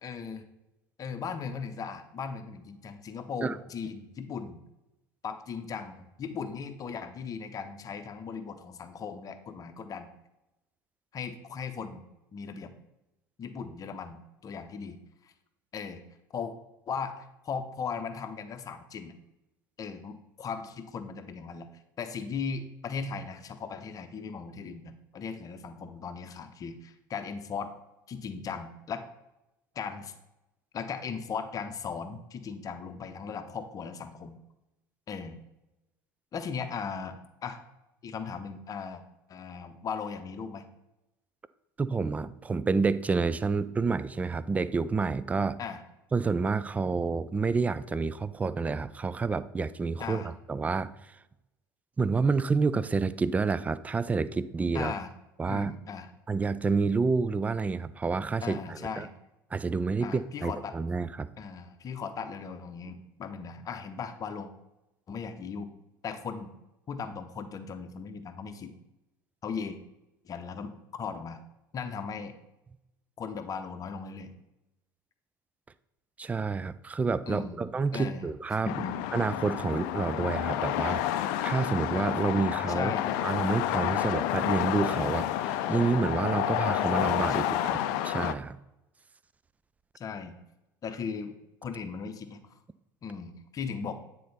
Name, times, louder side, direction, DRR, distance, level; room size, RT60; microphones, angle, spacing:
voice 1, 0.0-0.4 1.0-4.6 5.2-10.1 11.1-12.0 12.3-12.7 13.4-15.0 15.2-15.3 15.7-16.0 16.3-16.5 16.9-19.1 19.8-21.7 22.0-27.7 28.1-29.0 29.7-30.1 30.7-34.3 35.1-35.4 36.3-37.2 37.4-37.6 38.0-39.0 39.3-40.6 45.6-45.8 50.0-50.3 54.7-55.1 55.5-56.1 58.4-59.1 60.0-60.7 61.4-64.5 65.1-65.7 66.0-66.5 66.9-68.7 69.4-69.8 70.2-71.4 71.7-72.3 73.2-74.3 77.3-77.6 77.9-78.3 78.6-78.9 82.7-83.1 87.4-87.7 90.0-90.4 90.8-91.3 91.6-92.4 93.0-93.9, left 5 dB, 30° left, 8 dB, 0.8 m, -37 dB
voice 2, 41.8-45.6 46.1-51.1 52.0-54.9 55.4-55.7 56.3-59.1 59.5-61.3 76.2-78.7 79.1-82.9 83.2-88.6, right 4 dB, 15° right, 16 dB, 0.3 m, -29 dB
sound 1, 78.7-88.3, left 12 dB, 55° left, 0.4 m, -29 dB
9.3 x 3.8 x 4.1 m, 0.92 s
figure-of-eight pair, 70°, 11 cm